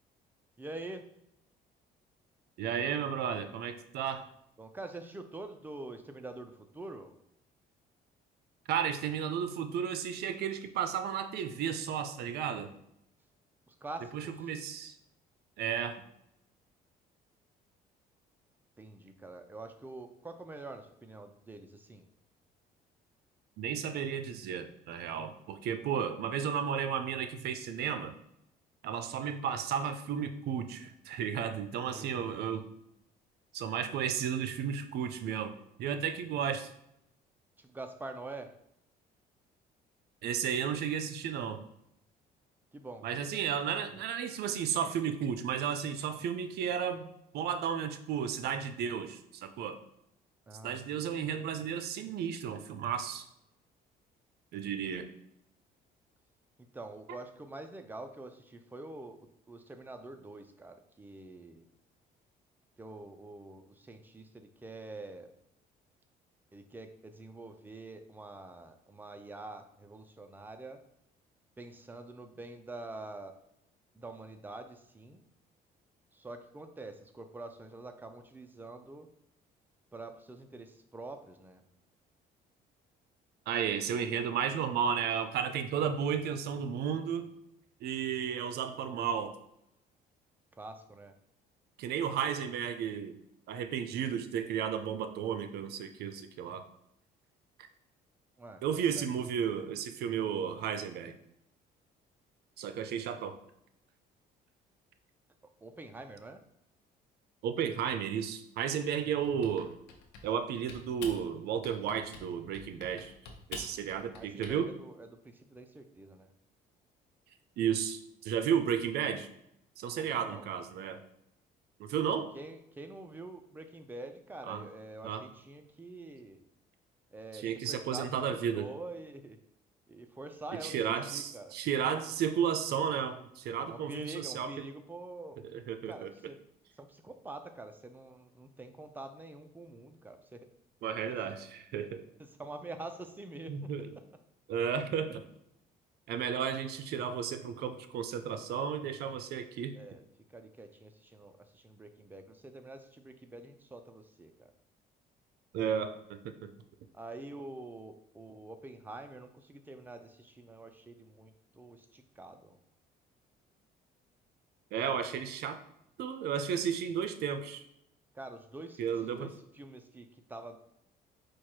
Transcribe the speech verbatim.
E aí? E aí, meu brother, como é que tu tá? Bom, cara, você assistiu todos do Exterminador do Futuro? Cara, Exterminador do Futuro eu assisti aqueles que passavam na T V só, tá ligado? Os Depois que eu clássicos? comecei. É. Entendi, cara. Eu acho que o. Qual que é o melhor, na sua opinião, deles, assim? Nem saberia dizer, na real. Porque, pô, uma vez eu namorei uma mina que fez cinema, ela só me passava filme cult, tá ligado? Então, assim, eu, Entendi. eu sou mais conhecido dos filmes cult mesmo. E eu até que gosto. Tipo Gaspar Noé? Esse aí eu não cheguei a assistir, não. Que bom. Mas assim, ela não era, não era nem tipo assim, só filme cult, mas ela assim, só filme que era boladão, né? Tipo, Cidade de Deus, sacou? Ah, Cidade de Deus é um entendi. enredo brasileiro sinistro, é um filmaço, eu diria. Então, eu acho que o mais legal que eu assisti foi o, o, o Exterminador dois, cara. Que, que o, o, o cientista ele quer, ele quer desenvolver uma, uma I A revolucionária pensando no bem da, da humanidade, sim. Só que acontece, as corporações elas acabam utilizando para os seus interesses próprios, né? Aí, esse é o enredo mais normal, né? O cara tem toda a boa intenção do mundo e é usado para o mal. Clássico, né? Que nem o Heisenberg arrependido de ter criado a bomba atômica, não sei o que, não sei o que lá. Ué, Eu vi esse é, movie, esse filme, o Heisenberg, só que eu achei chatão. Oppenheimer, não é? Oppenheimer, isso. Heisenberg é o, é o apelido do Walter White, do Breaking Bad. Esse seriado, é porque já Heisenberg é viu? do, é do princípio da incerteza, né? Isso. Você já viu Breaking Bad? Isso é um seriado, no Não. caso, né? Não viu, não? Quem, quem não viu Breaking Bad, cara, Ah, é, eu acho que ah. tinha que é, Tinha que se sequestrar aposentar aquela da vida. pessoa e, e forçar E ela a tirar de, dirigir, cara. tirar de circulação, né? Tirar É do um convívio perigo, é um social. perigo, Que... pô. Cara, você, você é um psicopata, cara. Você não, não tem contato nenhum com o mundo, cara. Você, Uma realidade. você é uma ameaça a si mesmo. É. É melhor a gente tirar você para um campo de concentração e deixar você aqui. É, fica ali quietinho assistindo, assistindo Breaking Bad. Quando você terminar de assistir Breaking Bad, a gente solta você, cara. É. Aí o, o Oppenheimer, eu não consegui terminar de assistir, não. Eu achei ele muito esticado. É, eu achei ele chato. Eu acho que eu assisti em dois tempos. Cara, os dois, Porque eu os deu dois pra... filmes que, que tava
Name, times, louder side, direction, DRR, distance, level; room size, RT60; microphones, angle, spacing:
voice 1, 0.6-1.1 4.6-7.1 13.7-14.7 18.8-22.1 31.8-32.4 37.6-38.6 42.7-43.3 50.5-51.2 56.7-59.2 59.5-61.6 62.8-65.3 66.5-70.8 71.6-73.4 73.9-75.2 76.1-79.1 79.9-81.6 90.6-91.1 98.4-99.3 105.6-106.4 114.1-116.3 119.9-120.5 122.3-126.4 127.1-129.4 129.9-131.5 133.7-136.4 136.7-140.5 141.1-141.2 142.2-143.9 149.7-150.0 150.3-154.5 156.9-162.6 168.1-170.6, right 2 dB, 10° right, 7 dB, 0.5 m, -46 dB
voice 2, 2.6-4.3 8.7-12.7 14.1-15.0 15.6-16.0 23.6-28.2 28.8-32.6 33.5-36.7 40.2-41.6 43.0-47.1 47.3-49.8 50.6-53.3 54.5-55.1 83.5-87.3 87.8-89.3 91.8-93.1 93.5-96.7 98.6-101.1 102.6-103.3 107.4-109.7 110.2-113.1 113.5-114.7 117.6-119.3 119.8-121.0 121.8-122.3 124.5-124.7 125.0-125.2 127.3-128.7 130.5-134.5 135.5-136.1 140.8-142.0 143.5-143.9 144.5-145.2 146.1-149.7 155.5-156.5 164.7-165.6 166.0-167.6 168.8-169.3, right 8 dB, 70° right, 9 dB, 0.5 m, -33 dB
Typing, 109.2-110.4 110.7-111.2 111.6-112.3 112.5-114.6, left 4 dB, 85° left, 0.8 m, -47 dB
4.6 x 2.4 x 4.4 m, 0.79 s
cardioid pair, 110°, 17 cm